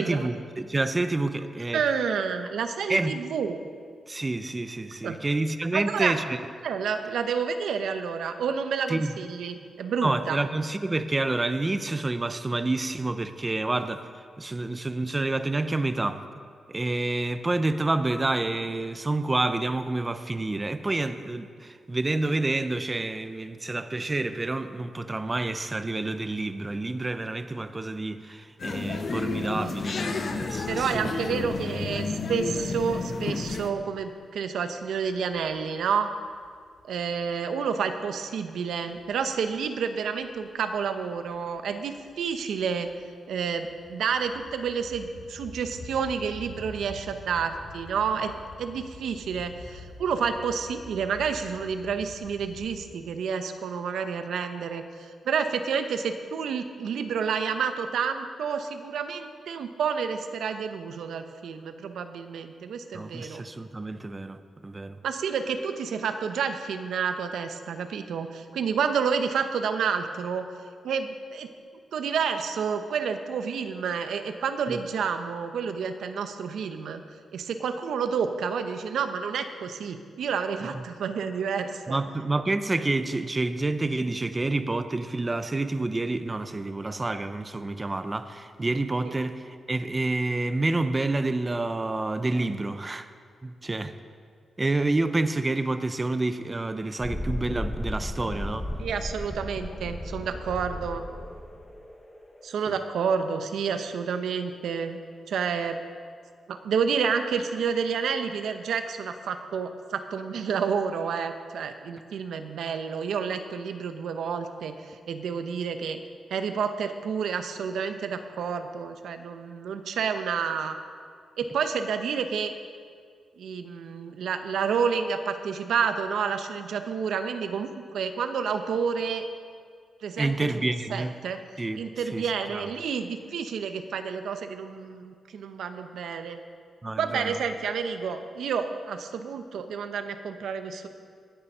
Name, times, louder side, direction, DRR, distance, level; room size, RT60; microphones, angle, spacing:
voice 1, 0.0-1.8 2.9-3.1 4.1-6.4 8.9-9.1 10.0-16.2 16.7-31.2 62.9-65.0 74.7-74.8 80.7-80.8 81.9-93.1 93.4-94.0 94.6-98.7 102.7-102.8 130.2-131.1 131.6-131.8 132.1-132.7 136.8-137.4, right 2 dB, 20° right, 10 dB, 0.4 m, -28 dB
voice 2, 1.7-3.6 5.0-5.2 5.7-6.1 6.6-10.4 30.7-36.1 36.9-42.9 43.3-63.4 65.0-70.5 70.8-71.5 71.9-77.0 77.3-82.0 98.8-101.0 102.4-105.0 105.3-105.8 106.5-116.0 116.3-120.7 121.4-122.5 123.4-129.2 130.0-131.4 131.8-136.4 137.0-140.9, right 6 dB, 85° right, 8 dB, 0.8 m, -29 dB
sound 1, 28.6-33.7, left 4 dB, 40° left, 0.8 m, -31 dB
sound 2, 33.8-33.9 34.6-35.9 36.2-37.5 38.9-39.6 39.9-42.9 43.3-52.7, left 2 dB, 70° left, 2.5 m, -46 dB
Thunderstorm, 97.0-104.4, left 1 dB, 10° left, 0.8 m, -36 dB
19.0 x 6.9 x 5.5 m, 2.1 s
wide cardioid pair, 160°, 0 cm